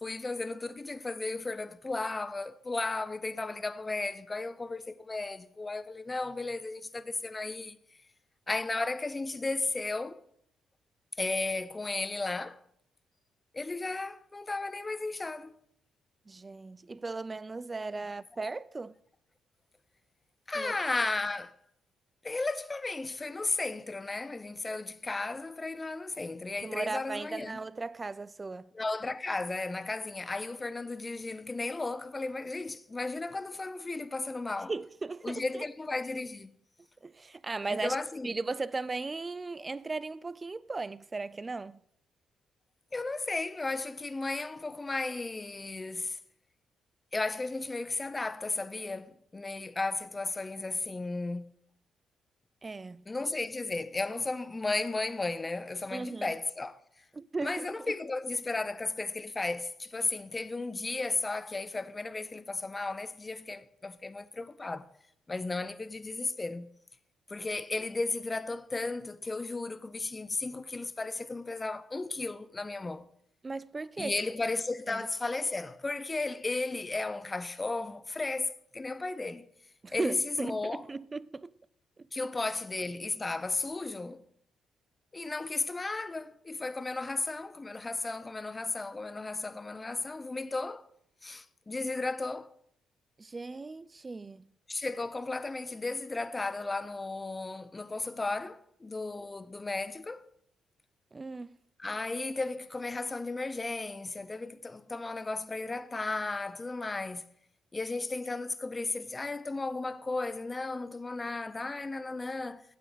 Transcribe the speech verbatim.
Fui fazendo tudo que tinha que fazer e o Fernando pulava, pulava e tentava ligar pro médico. Aí eu conversei com o médico, aí eu falei, não, beleza, a gente tá descendo aí. Aí na hora que a gente desceu é, com ele lá, ele já não tava nem mais inchado. Gente, e pelo menos era perto? Ah, relativamente, foi no centro, né? A gente saiu de casa pra ir lá no centro. E aí, Tu três morava horas da ainda manhã. na outra casa sua. Na outra casa, é, na casinha. Aí o Fernando dirigindo que nem louco. Eu falei, mas, gente, imagina quando for um filho passando mal. O jeito que ele não vai dirigir. Ah, mas Então, acho que assim, filho você também entraria um pouquinho em pânico, será que não? eu não sei. Eu acho que mãe é um pouco mais. Eu acho que a gente meio que se adapta, sabia? Meio a situações assim. É. Não sei dizer. Eu não sou mãe, mãe, mãe, né? Eu sou mãe de Uhum. pet só. Mas eu não fico tão desesperada com as coisas que ele faz. Tipo assim, teve um dia só que aí foi a primeira vez que ele passou mal. Nesse dia eu fiquei, eu fiquei muito preocupada. Mas não a nível de desespero. Porque ele desidratou tanto que eu juro que o bichinho de cinco quilos parecia que não pesava um quilo na minha mão. Mas por que E que ele parecia que tava desfalecendo. Porque ele, ele é um cachorro fresco, que nem o pai dele. Ele cismou que o pote dele estava sujo e não quis tomar água. E foi comendo ração, comendo ração, comendo ração, comendo ração, comendo ração. Vomitou, desidratou. Gente, Chegou completamente desidratado lá no, no consultório do, do médico. hum, Aí teve que comer ração de emergência, teve que to- tomar um negócio para hidratar, tudo mais. E a gente tentando descobrir se ele, ah, ele tomou alguma coisa. Não, não tomou nada. Ai, não, não, não.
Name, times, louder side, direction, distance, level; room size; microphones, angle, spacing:
voice 1, 0.0-7.8 8.5-10.2 11.2-12.6 13.5-15.6 20.5-21.5 22.2-27.6 28.7-34.7 35.2-36.5 37.7-38.3 42.9-46.2 47.1-51.5 53.1-56.8 57.4-64.9 65.3-66.7 67.3-73.1 74.0-79.5 79.9-80.8 82.1-84.2 85.1-90.9 91.2-92.5 94.7-100.3 101.8-107.3 107.7-112.6, left 3 dB, 20° left, 0.6 m, -34 dB
voice 2, 16.3-19.0 20.5-20.8 26.6-28.7 34.7-35.6 37.0-38.0 38.2-41.8 52.6-53.1 55.9-56.3 57.1-57.9 73.4-74.2 74.9-75.0 79.8-81.5 82.0-82.1 93.2-94.5 101.1-101.6, right 3 dB, 25° right, 0.4 m, -37 dB
8.5 x 7.5 x 5.0 m
cardioid pair, 90°, 0 cm